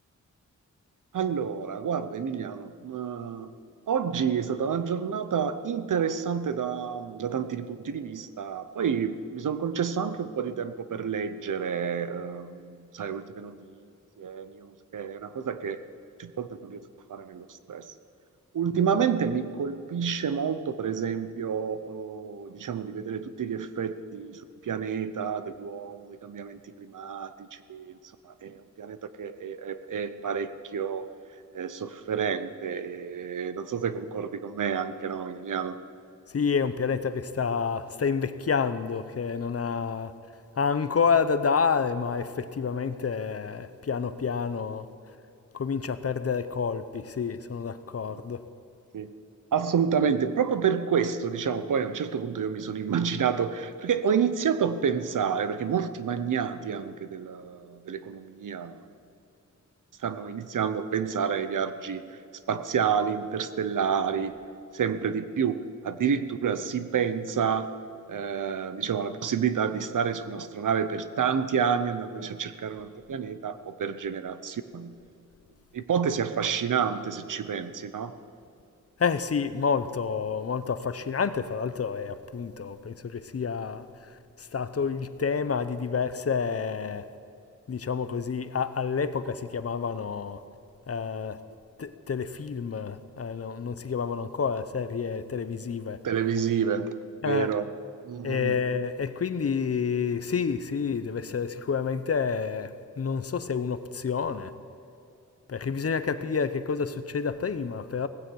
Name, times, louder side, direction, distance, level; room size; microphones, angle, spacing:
voice 1, 1.1-3.5 3.9-13.8 14.2-15.8 16.2-16.8 17.1-17.9 18.5-28.0 28.2-31.1 31.5-35.8 48.9-49.1 49.5-58.8 60.0-62.0 62.5-64.4 64.7-67.7 68.1-75.0 75.7-78.1 96.0-96.9 97.2-97.7 98.0-98.6, right 7 dB, 75° right, 0.9 m, -29 dB
voice 2, 36.3-40.1 40.6-44.9 45.5-48.4 79.0-83.9 84.4-87.0 87.7-90.4 90.9-91.4 91.8-96.0 97.2-97.5 98.2-102.7 103.0-104.5 105.5-108.1, left 6 dB, 50° left, 0.8 m, -29 dB
17.5 x 16.0 x 4.8 m
wide cardioid pair, 115°, 32 cm